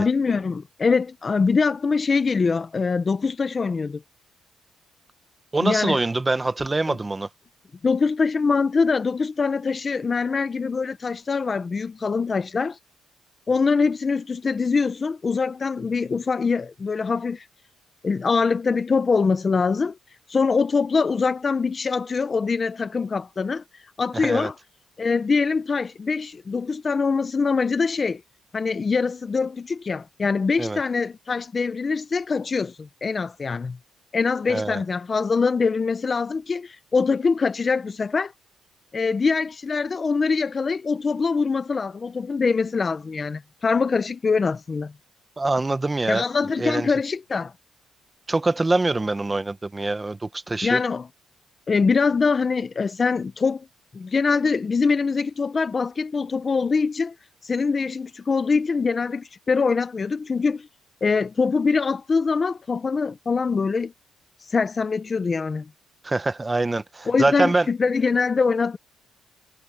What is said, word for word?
bilmiyorum. Evet, a- bir de aklıma şey geliyor. E, dokuz taş oynuyorduk. O nasıl Yani oyundu? Ben hatırlayamadım onu. dokuz taşın mantığı da dokuz tane taşı mermer gibi böyle taşlar var. Büyük kalın taşlar. Onların hepsini üst üste diziyorsun. Uzaktan bir ufak ya- böyle hafif ağırlıkta bir top olması lazım. Sonra o topla uzaktan bir kişi atıyor. O da yine takım kaptanı atıyor. Evet. E, diyelim taş beş dokuz tane olmasının amacı da şey, hani yarısı dört buçuk ya. Yani beş Evet. tane taş devrilirse kaçıyorsun en az yani. En az beş tane, Ee, yani fazlalığın devrilmesi lazım ki o takım kaçacak bu sefer. E, diğer kişiler de onları yakalayıp o topla vurması lazım. O topun değmesi lazım yani. Karma karışık bir oyun aslında. Anladım Yani ya. anlatırken Eğlenceli. karışık da. Çok hatırlamıyorum ben onu oynadığımı ya. Dokuz taşı. Yani e, biraz daha hani e, sen top, genelde bizim elimizdeki toplar basketbol topu olduğu için, senin de yaşın küçük olduğu için genelde küçükleri oynatmıyorduk. Çünkü e, topu biri attığı zaman kafanı falan böyle sersemletiyordu yani. Aynen. O Zaten yüzden ben küçükleri genelde oynat.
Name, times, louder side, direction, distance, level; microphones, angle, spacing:
voice 1, 0.0-4.0 5.6-6.0 6.9-7.0 7.8-12.8 13.5-17.4 18.0-20.0 20.3-23.6 24.0-24.5 25.0-28.2 28.5-33.8 34.1-38.3 38.9-44.9 46.1-47.5 50.6-51.1 51.7-53.7 53.9-57.1 57.4-60.7 61.0-63.9 64.5-65.7 67.1-68.8, left 4 dB, 30° left, 0.7 m, -23 dB
voice 2, 5.5-7.3 24.1-24.5 30.6-30.8 34.5-34.8 45.4-46.2 46.6-46.9 48.3-50.8 66.0-67.7, right 2 dB, 15° right, 1.2 m, -24 dB
cardioid pair, 125°, 0 cm